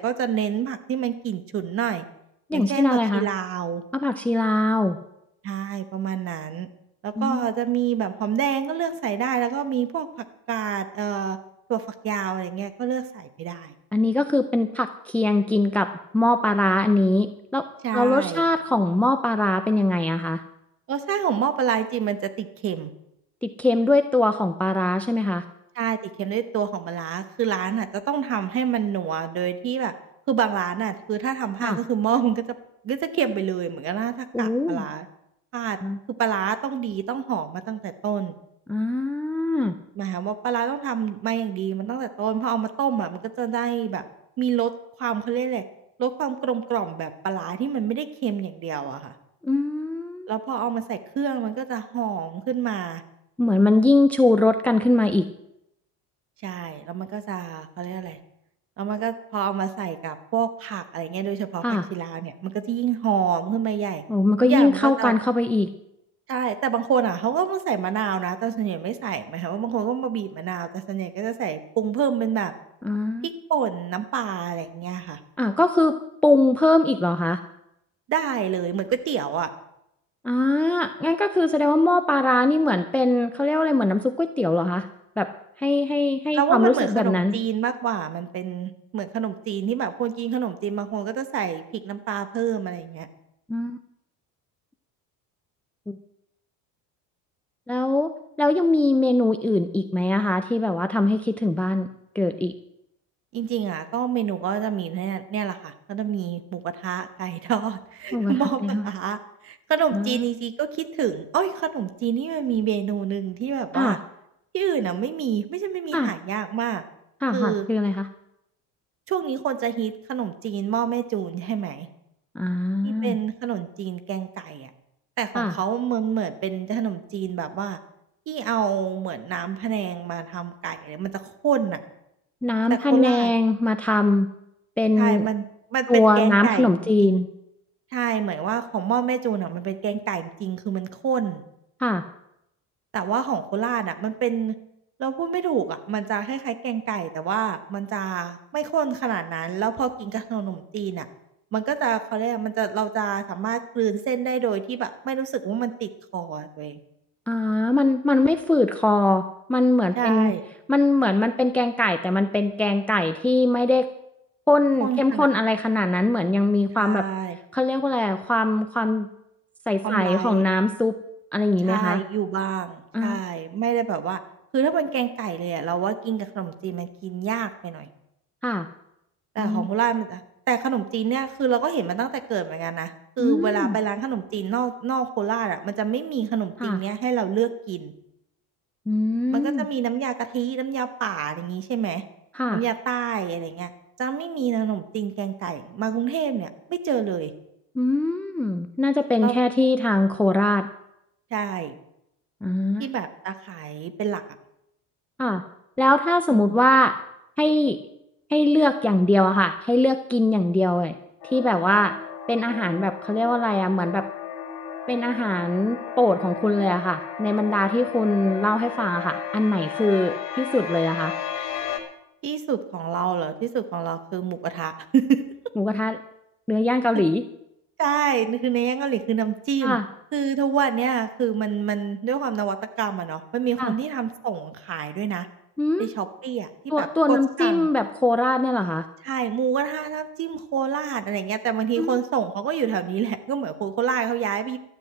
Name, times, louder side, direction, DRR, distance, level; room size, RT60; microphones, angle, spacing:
voice 1, 0.0-2.0 2.5-3.8 5.4-6.7 7.0-10.1 10.5-11.4 11.7-13.7 17.8-18.4 20.9-22.9 25.7-29.9 30.3-32.4 32.8-35.1 35.5-35.8 36.2-38.3 40.0-44.0 44.4-44.7 45.0-45.6 46.0-49.1 50.3-53.0 56.4-58.2 58.8-61.6 61.9-64.0 64.4-65.1 66.3-72.5 73.2-75.2 78.1-79.5 86.3-93.1 103.3-114.0 114.5-116.8 117.3-117.7 119.1-121.9 122.8-124.7 125.2-127.8 128.3-131.8 132.7-133.3 135.0-135.4 135.7-136.7 137.0-137.2 137.9-141.4 142.9-144.6 145.0-151.1 151.5-156.8 159.9-160.4 164.8-165.3 166.7-167.4 169.8-170.4 171.6-174.2 174.5-177.9 179.3-180.2 180.5-187.9 189.3-192.0 192.5-193.7 194.0-197.3 199.2-199.4 201.3-201.7 202.8-204.2 206.3-206.6 222.2-225.2 226.9-227.0 227.8-229.8 230.1-235.3 235.8-236.5 236.8-237.7 239.0-244.6, right 8 dB, 40° right, 12 dB, 1.1 m, -27 dB
voice 2, 2.5-3.3 3.9-5.0 7.2-7.5 13.9-17.7 17.9-20.4 23.4-25.5 31.6-31.8 34.3-34.8 35.8-36.0 38.7-39.7 49.4-50.3 53.4-55.3 61.6-61.9 64.1-65.7 72.8-73.3 75.4-76.0 76.2-77.4 80.2-84.9 85.2-85.3 85.6-87.4 93.5-93.8 95.9-96.0 97.7-98.1 98.4-101.9 102.2-102.5 108.1-108.8 109.9-110.2 113.7-114.0 115.9-116.1 117.2-118.1 122.3-123.2 125.3-125.5 132.4-134.3 134.8-135.3 135.9-137.3 141.8-142.0 157.3-160.3 160.7-163.9 164.5-167.0 167.5-169.1 169.7-171.0 171.3-172.0 172.9-173.2 178.4-178.7 179.4-179.7 183.2-183.8 186.6-186.8 188.9-189.7 192.3-192.6 197.8-200.7 202.4-202.9 205.2-205.4 205.8-207.0 207.4-207.8 208.3-211.0 211.2-211.9 212.3-214.1 214.9-221.1 225.6-226.0 226.5-227.2 229.6-229.9 233.6-233.7 235.6-235.9 236.7-238.9 241.8-242.0, left 2 dB, 5° left, 9 dB, 0.4 m, -21 dB
sound 1, 211.2-221.8, left 9 dB, 60° left, 2.4 m, -33 dB
12.5 x 7.8 x 8.4 m, 0.80 s
cardioid pair, 150°, 36 cm